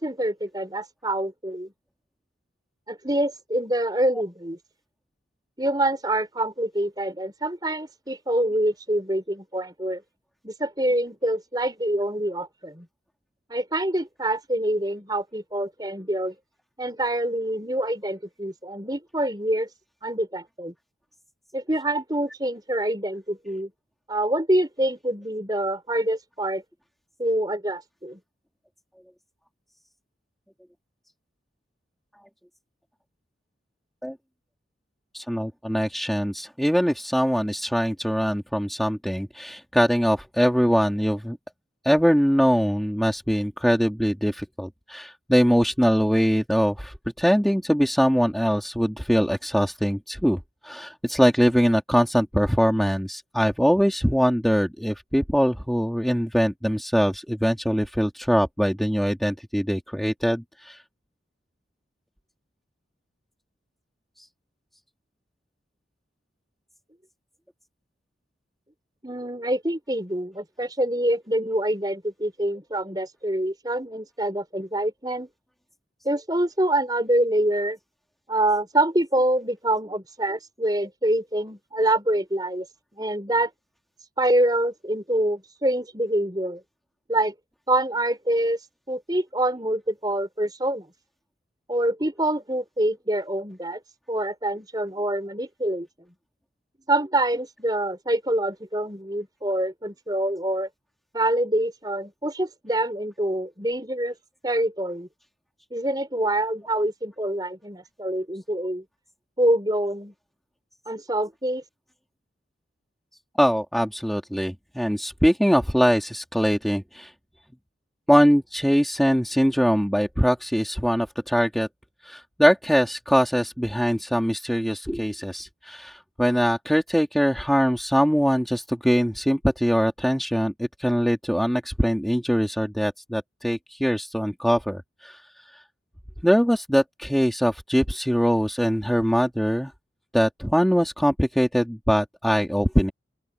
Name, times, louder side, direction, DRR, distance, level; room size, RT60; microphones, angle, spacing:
voice 1, 0.0-1.7 2.9-4.6 5.6-10.0 10.4-12.9 13.5-16.3 16.8-19.7 20.0-20.7 21.5-23.7 24.1-26.6 27.2-28.2 69.0-75.3 76.0-77.8 78.3-82.7 82.9-83.5 84.2-86.6 87.1-87.3 87.7-88.6 88.9-90.9 91.7-93.8 94.1-95.9 96.9-100.7 101.1-104.1 104.4-105.1 105.7-108.8 109.4-110.1 110.9-111.6, right 1 dB, 20° right, 5.0 m, -25 dB
voice 2, 35.1-41.4 41.8-60.8 64.2-64.3 113.4-117.1 118.1-121.7 122.0-135.2 135.5-135.6 136.2-139.7 140.1-142.9, equal, ahead, 1.9 m, -22 dB
open air
head